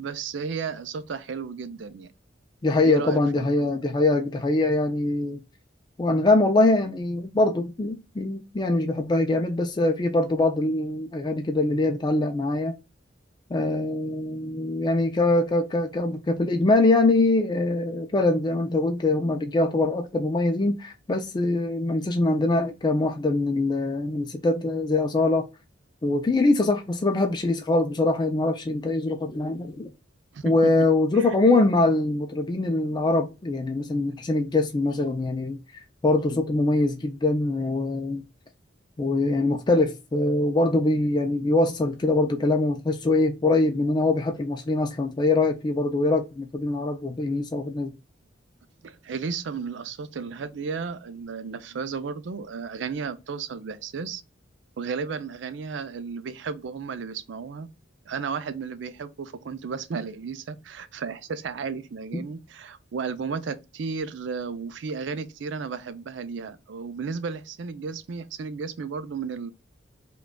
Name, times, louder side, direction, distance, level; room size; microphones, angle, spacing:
voice 1, 0.0-2.1 2.8-3.7 30.3-30.5 31.2-31.3 48.8-54.2 54.8-57.7 58.1-69.5, right 5 dB, 70° right, 0.4 m, -33 dB
voice 2, 2.6-5.4 6.0-12.7 13.5-25.5 26.0-29.9 30.4-38.2 39.0-47.9 62.1-62.3, left 2 dB, 25° left, 0.4 m, -23 dB
4.8 x 2.2 x 2.2 m
head